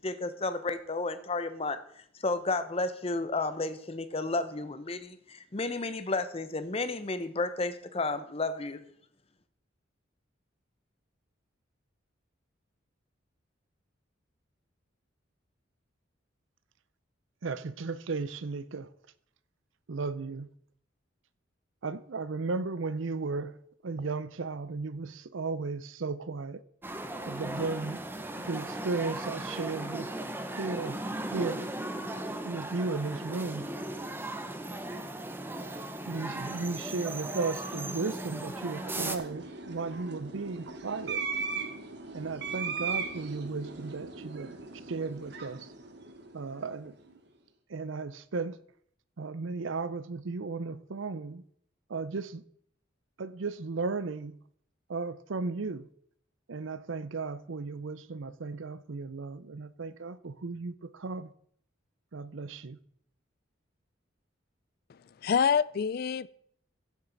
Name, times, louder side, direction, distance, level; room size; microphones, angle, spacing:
voice 1, 0.0-1.8 2.2-8.8, left 3 dB, 30° left, 0.7 m, -32 dB
voice 2, 17.4-18.9 19.9-20.5 21.8-23.6 23.8-26.6 27.3-28.1 28.5-30.1 30.6-31.0 31.3-31.7 32.4-33.8 36.1-41.2 42.1-44.6 44.9-45.7 46.3-47.2 47.7-48.6 49.2-51.4 51.9-52.4 53.2-54.4 54.9-55.9 56.5-61.3 62.1-62.8, right 4 dB, 75° right, 0.6 m, -35 dB
sound 1, 26.8-39.2, right 1 dB, 10° right, 0.7 m, -37 dB
sound 2, 38.4-46.9, right 5 dB, 55° right, 1.3 m, -39 dB
voice 3, 64.9-66.3, left 7 dB, 50° left, 0.3 m, -27 dB
16.0 x 7.3 x 4.0 m
head